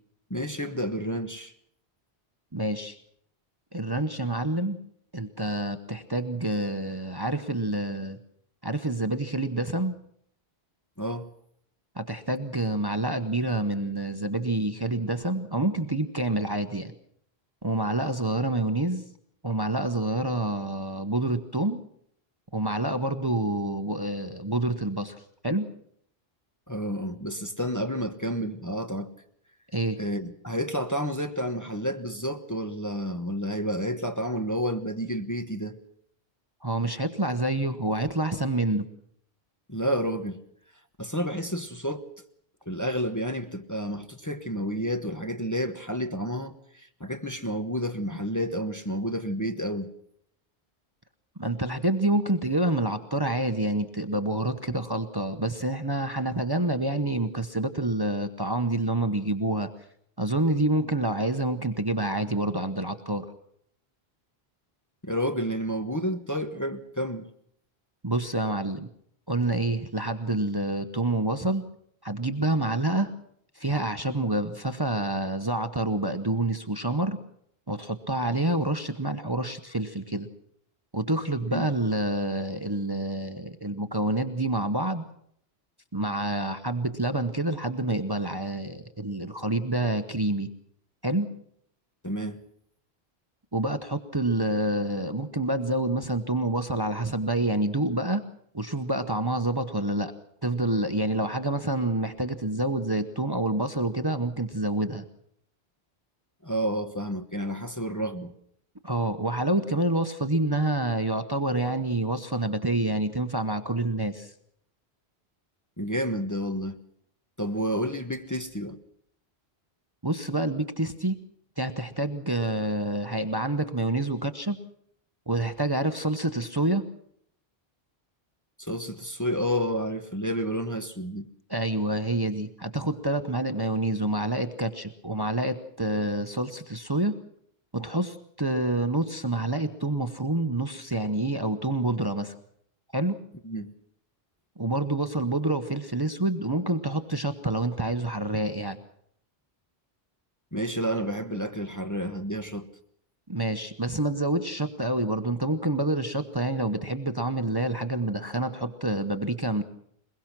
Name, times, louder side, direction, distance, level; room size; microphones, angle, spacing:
voice 1, 0.3-1.5 11.0-11.3 26.7-29.1 30.0-35.8 39.7-40.4 41.0-42.1 42.7-49.9 65.0-67.3 81.5-81.6 92.0-92.4 106.4-108.3 115.8-116.8 117.4-118.8 128.6-131.3 143.4-143.7 150.5-152.7, equal, 20° left, 1.1 m, -30 dB
voice 2, 2.5-3.0 3.7-4.8 5.1-8.2 8.6-9.9 12.0-16.9 17.6-19.0 19.4-21.8 22.5-25.7 29.7-30.0 36.6-38.9 51.4-59.7 60.2-63.3 68.0-68.9 69.3-71.6 72.0-73.1 73.6-77.2 77.7-80.3 80.9-85.1 85.9-90.5 91.0-91.3 93.5-98.2 98.5-100.1 100.4-105.0 108.8-114.3 120.0-121.2 121.6-124.6 125.3-126.8 131.5-137.2 137.7-142.3 142.9-143.2 144.6-148.8 153.3-159.6, right 2 dB, 25° right, 1.0 m, -27 dB
22.0 x 22.0 x 6.1 m
omnidirectional pair, 1.1 m